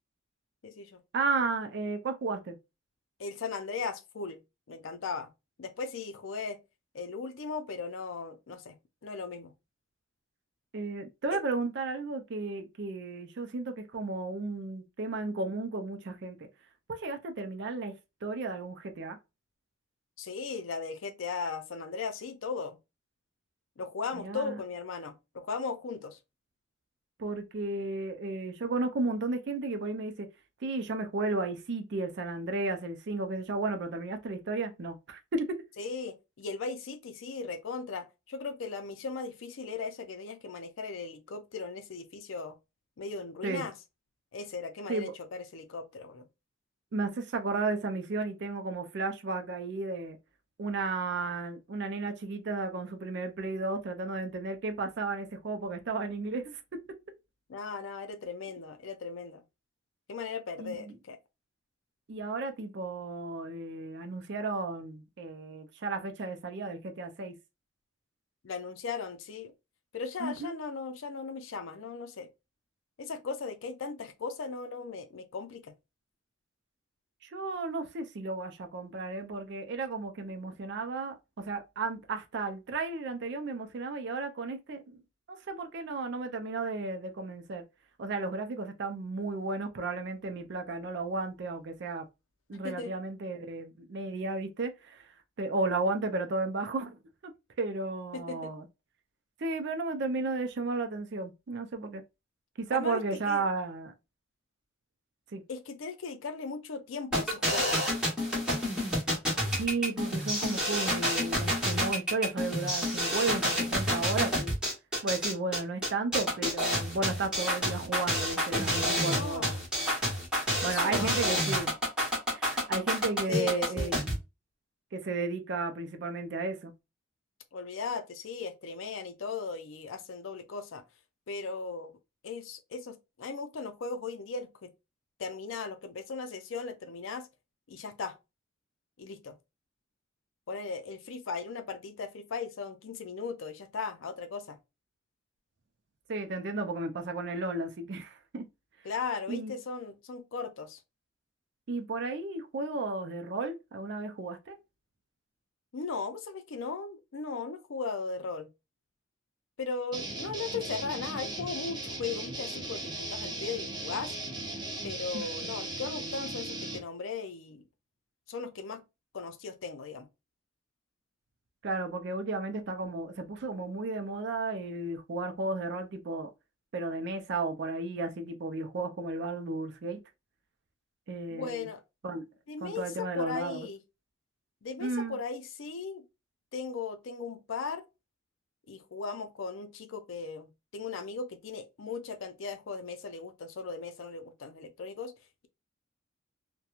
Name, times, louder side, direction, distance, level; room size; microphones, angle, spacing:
voice 1, 0.6-1.0 3.2-4.4 4.7-5.3 5.6-6.6 6.9-8.8 9.0-9.5 20.2-22.8 23.8-26.2 35.8-42.6 43.0-43.7 44.3-46.2 57.5-59.4 60.1-61.2 68.4-69.5 69.9-72.3 73.0-75.7 92.6-92.9 98.1-98.5 102.7-103.0 103.3-103.5 105.5-107.9 119.0-119.7 120.6-121.4 123.3-123.9 127.5-130.8 131.3-131.9 132.2-134.7 135.2-137.3 137.7-138.2 139.0-139.4 140.5-144.6 148.8-150.8 155.7-158.5 159.6-164.1 164.8-167.6 168.3-168.8 169.1-170.1 181.3-181.8 182.5-183.8 184.6-186.0 186.5-187.9 188.7-195.1, left 4 dB, 80° left, 0.5 m, -37 dB
voice 2, 1.1-2.6 10.7-16.5 16.9-17.9 18.2-19.2 24.1-24.6 27.2-30.3 30.6-35.6 43.4-43.6 44.9-45.1 46.9-50.2 50.6-57.0 60.6-61.0 62.1-67.4 70.2-70.5 77.2-85.0 85.5-87.6 88.0-92.1 92.5-95.1 95.4-97.0 97.2-97.3 97.6-98.7 99.4-102.0 102.6-103.9 105.3-105.4 109.5-114.5 115.0-119.5 120.6-121.7 122.3-124.2 124.9-126.7 146.1-148.4 149.3-149.5 151.7-154.6 165.1-165.3 171.6-176.3 176.7-180.0 181.1-181.7 182.0-182.3 182.6-183.7 184.8-185.2, right 3 dB, 55° right, 0.4 m, -34 dB
sound 1, 107.1-124.1, equal, 5° right, 1.1 m, -29 dB
sound 2, 159.9-166.8, right 2 dB, 20° right, 0.7 m, -37 dB
2.9 x 2.2 x 2.3 m
head